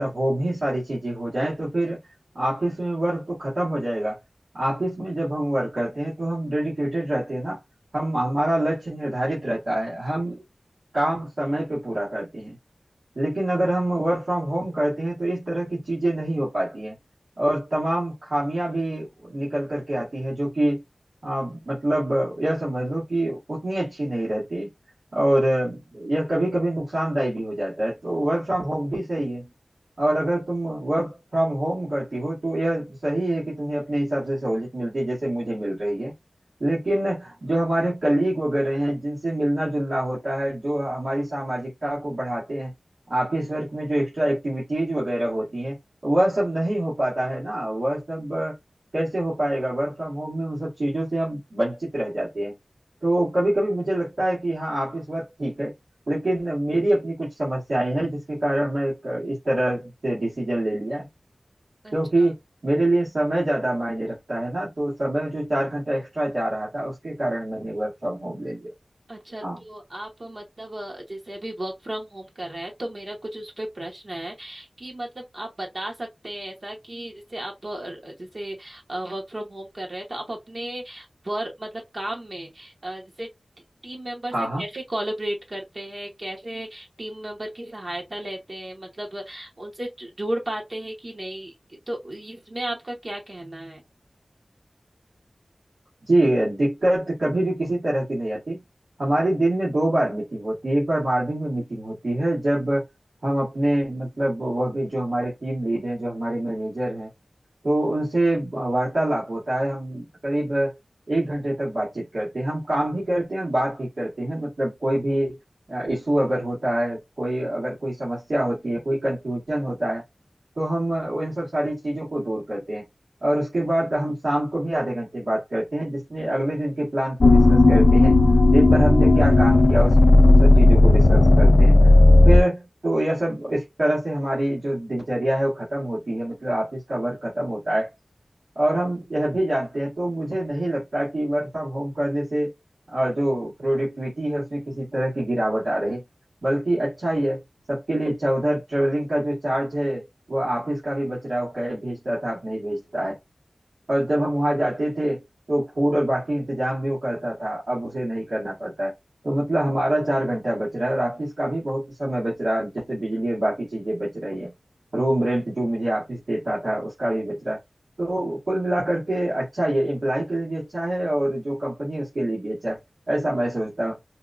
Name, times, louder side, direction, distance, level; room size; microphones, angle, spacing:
voice 1, 0.0-2.0 2.3-4.2 4.5-7.6 7.9-10.4 10.9-12.6 13.2-17.0 17.4-20.8 21.2-24.7 25.1-29.5 30.0-36.1 36.6-42.7 43.1-45.8 46.0-48.5 48.9-52.5 53.0-55.7 56.1-61.1 61.9-62.4 62.6-68.7 69.4-69.6 84.3-84.6 96.1-98.6 99.0-102.8 103.2-107.1 107.6-110.7 111.1-115.4 115.7-120.0 120.6-122.8 123.2-128.2 128.5-131.8 132.2-137.9 138.6-142.5 142.9-146.0 146.4-147.4 147.7-153.2 153.9-155.2 155.5-158.9 159.2-164.5 164.9-167.6 168.0-172.8 173.1-174.0, right 1 dB, 75° right, 1.8 m, -25 dB
voice 2, 61.8-62.3 69.1-83.3 83.8-91.5 91.9-93.8, right 1 dB, 50° right, 1.1 m, -34 dB
sound 1, 127.2-132.4, left 2 dB, 65° left, 0.4 m, -13 dB
4.6 x 2.2 x 2.5 m
wide cardioid pair, 70°, 0 cm